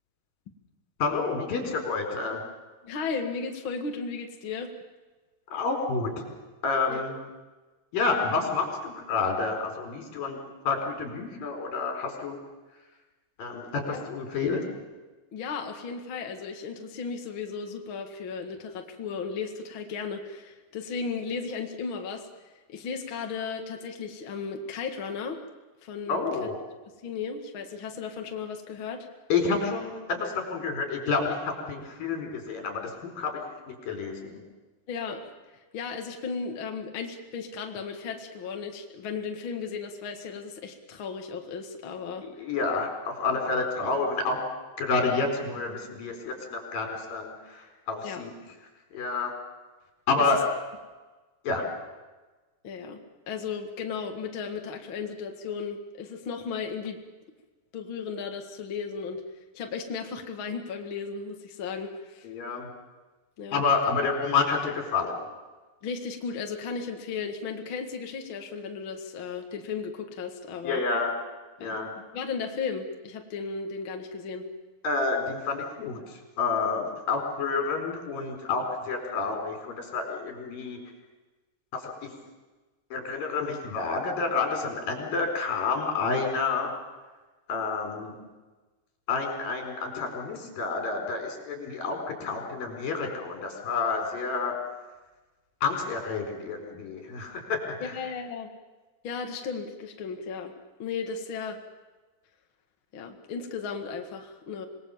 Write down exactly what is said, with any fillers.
Hallo, wie geht's dir heute? Hi, mir geht's voll gut und wie geht's dir? Auch gut. Ja. Ähm, ja, was machst du gerade? Also liest du ein paar gute Bücher oder hast du ähm, etwas Ja, zu empfehlen? ja, auf jeden Fall. Also ich interessiere mich sowieso super für Literatur und lese total gerne. Deswegen lese ich eigentlich immer was. Ich lese gerade tatsächlich ähm, Kite Runner von Oh, Clement Rossini. Ich weiß nicht, hast du davon schon mal was gehört? ich habe schon etwas davon gehört. Ich glaube, ich habe den Film gesehen, aber das Buch habe ich nicht gelesen. Ja, ja, also ich bin, ähm, eigentlich bin ich gerade damit fertig geworden. Ich, wenn du den Film gesehen hast, weißt du ja, dass es echt traurig auch ist, aber Ja, auf alle Fälle traurig und auch gerade jetzt, wo wir wissen, wie es jetzt in Afghanistan ja, aussieht. Ja, es aber ist ja, Ja, ja. Also genau, mit der, mit der aktuellen Situation ist es nochmal irgendwie berührender, das zu lesen. Und ich habe echt mehrfach geweint beim Lesen, muss ich sagen. ja. Ja, Aber, aber der Roman hat dir gefallen. richtig gut. Also kann ich empfehlen. Ich meine, du kennst die Geschichte ja schon, wenn du das, äh, den Film geguckt hast. Ja, Aber ja, ja, ja. wie war denn der Film? Ich habe den, den gar nicht gesehen. Äh, den fand ich gut. Äh, auch rührend und auch sehr traurig. Und das war irgendwie, also ich erinnere mich vage daran, dass am Ende kam einer, ähm, ein, ein Antagonist da, der, der ist irgendwie aufgetaucht in Amerika und das war sehr angsterregend irgendwie. Ja, ja, ja, ja. Ja, das stimmt, das stimmt, ja. Nee, das ist ja, ja, insgesamt einfach eine.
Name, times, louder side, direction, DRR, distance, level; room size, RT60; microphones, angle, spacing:
voice 1, 1.0-2.4 5.5-6.1 6.6-7.2 7.9-10.4 10.6-12.4 13.4-14.7 26.1-26.5 29.3-33.3 33.7-34.4 42.2-44.4 44.8-47.6 47.9-48.3 48.9-49.3 50.1-50.4 51.4-51.7 62.2-62.7 63.5-65.2 70.6-71.1 71.6-71.9 74.8-76.0 76.4-80.8 81.7-82.1 82.9-86.7 87.5-88.2 89.1-94.5 95.6-97.9, left 4 dB, 45° left, 3 dB, 5.9 m, -29 dB
voice 2, 2.8-4.7 6.9-7.0 13.9-14.1 15.3-22.3 22.7-25.4 25.8-26.5 27.0-29.1 34.9-35.3 35.7-42.2 48.0-48.3 50.2-50.3 52.6-53.0 53.3-57.0 57.7-59.2 59.5-62.3 63.4-63.6 65.8-70.8 71.6-71.8 72.1-74.5 97.8-98.5 99.0-101.6 102.9-104.6, left 5 dB, 80° left, 4 dB, 1.1 m, -35 dB
26.5 x 20.5 x 7.2 m, 1.2 s
omnidirectional pair, 5.7 m